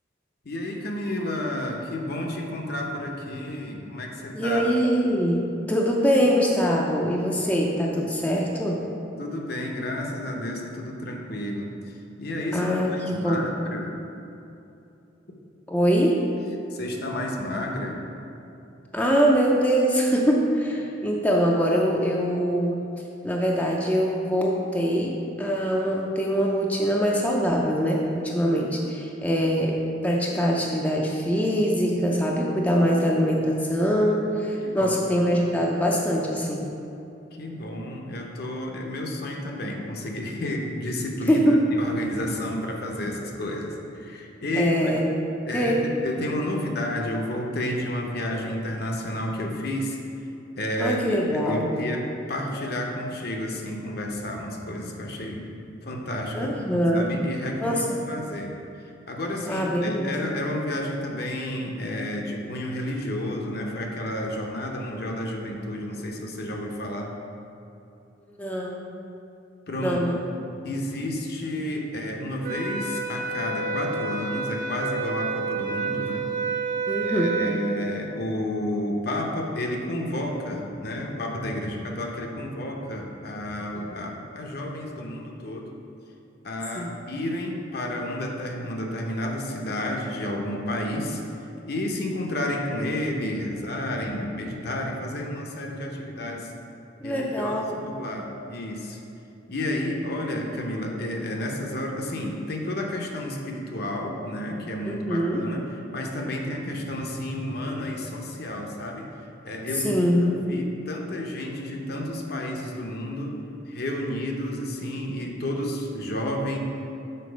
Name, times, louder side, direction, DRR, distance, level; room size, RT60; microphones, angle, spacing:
voice 1, 0.4-4.7 9.2-14.0 16.7-18.0 34.6-34.9 35.2-35.4 37.3-44.9 45.5-50.0 50.6-55.5 55.8-67.1 69.7-70.0 70.6-76.3 77.0-85.7 86.4-91.2 91.6-96.5 97.0-99.0 99.5-113.4 113.7-116.6, left 1 dB, 55° left, 1 dB, 0.7 m, -31 dB
voice 2, 4.3-8.8 12.5-13.4 15.7-16.2 18.9-22.9 23.2-29.8 30.0-36.6 41.3-41.7 44.6-45.0 45.5-45.8 50.8-51.7 56.3-57.1 57.6-58.0 59.5-60.1 68.4-68.8 69.8-70.2 76.9-77.5 86.8-86.9 97.0-97.8 104.8-105.5 109.8-110.4, equal, 10° left, -2 dB, 0.5 m, -23 dB
sound 1, 72.4-77.6, right 4 dB, 50° right, 1.4 m, -29 dB
6.8 x 4.1 x 5.2 m, 2.8 s
head